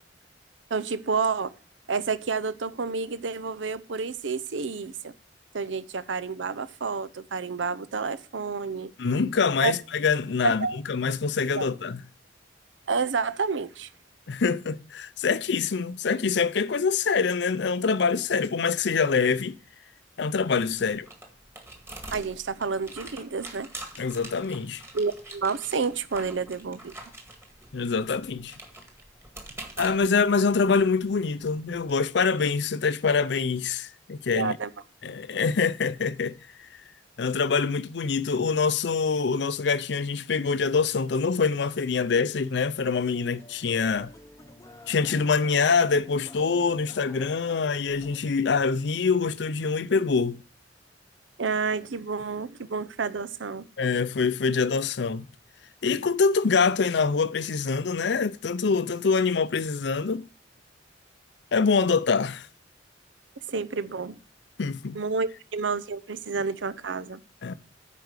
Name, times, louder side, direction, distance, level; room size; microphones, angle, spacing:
voice 1, 0.7-1.5 1.9-5.1 5.5-8.9 9.6-9.7 10.4-10.8 11.5-11.7 12.9-13.9 22.1-23.7 24.9-26.9 34.4-34.7 51.4-53.7 63.5-64.2 64.9-67.2, right 5 dB, 85° right, 0.7 m, -29 dB
voice 2, 9.0-12.0 14.3-19.6 20.2-21.1 24.0-24.8 27.7-28.5 29.8-34.6 35.0-36.4 37.2-44.1 44.9-50.4 53.8-55.2 55.8-60.3 61.5-62.5 64.6-65.0 67.4-67.5, left 5 dB, 65° left, 0.5 m, -25 dB
sound 1, 20.4-31.9, right 1 dB, 15° right, 1.8 m, -45 dB
sound 2, 43.0-48.2, left 1 dB, 15° left, 0.8 m, -48 dB
9.5 x 5.0 x 6.6 m
head